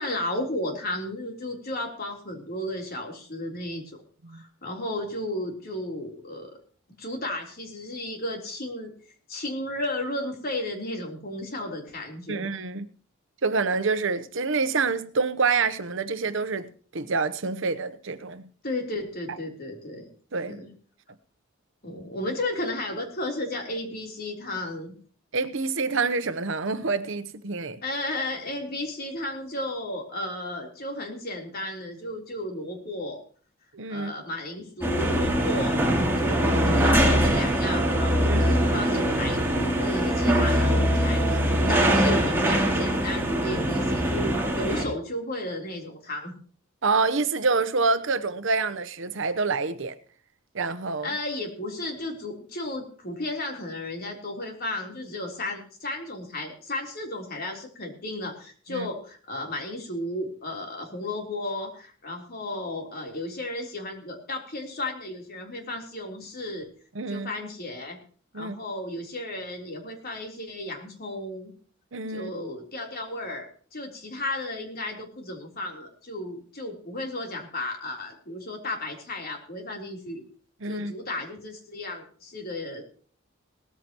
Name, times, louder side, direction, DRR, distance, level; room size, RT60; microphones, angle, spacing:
voice 1, 0.0-4.0 4.3-6.6 7.0-8.9 9.3-12.4 18.6-20.1 20.4-20.7 21.8-24.9 27.8-33.2 33.9-35.8 36.2-46.3 51.0-66.7 67.1-68.0 68.3-71.5 72.1-80.2 80.7-82.8, left 1 dB, 45° left, 2 dB, 3.6 m, -34 dB
voice 2, 12.3-12.9 13.4-18.4 20.3-20.6 25.3-27.8 33.7-34.1 38.3-38.4 41.6-41.8 46.8-49.9 50.5-51.1 58.7-58.9 66.9-67.3 68.3-68.6 71.9-72.3 80.6-80.9, right 4 dB, 65° right, 12 dB, 0.9 m, -27 dB
sound 1, 34.8-44.8, equal, 10° right, 3.0 m, -23 dB
18.5 x 14.0 x 3.0 m, 0.43 s
head